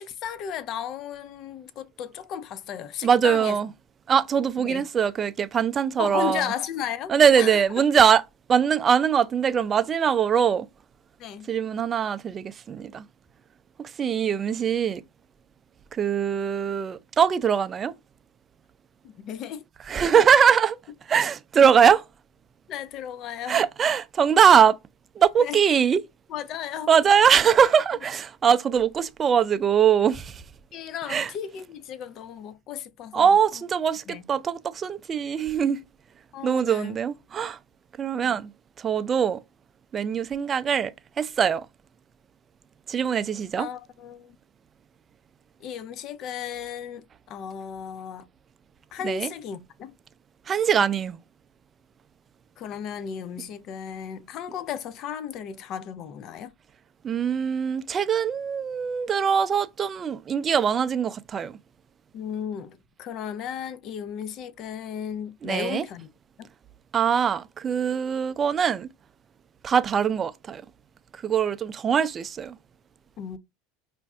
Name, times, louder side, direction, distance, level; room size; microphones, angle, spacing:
voice 1, 0.0-3.6 4.6-4.8 6.0-7.6 11.2-11.5 19.0-19.6 22.7-23.6 25.4-25.6 26.3-26.9 30.7-33.6 34.1-34.2 36.3-37.0 38.2-38.4 43.6-44.4 45.6-48.3 48.9-49.9 52.6-56.5 62.1-66.1 66.4-66.5 73.2-73.4, left 8 dB, 50° left, 0.5 m, -35 dB
voice 2, 3.0-3.7 4.1-6.5 7.1-8.2 8.5-10.7 11.5-13.1 13.8-15.0 15.9-17.9 19.9-20.8 21.1-22.0 23.5-24.8 25.2-26.0 26.9-30.4 31.1-31.3 33.1-35.8 36.4-37.6 38.0-38.5 38.8-39.4 39.9-41.7 42.9-43.7 49.0-49.3 50.5-51.2 57.0-61.6 65.4-65.8 66.9-68.9 69.6-70.6 71.1-72.6, right 7 dB, 30° right, 0.3 m, -22 dB
5.2 x 2.5 x 2.3 m
hypercardioid pair, 95°, 0 cm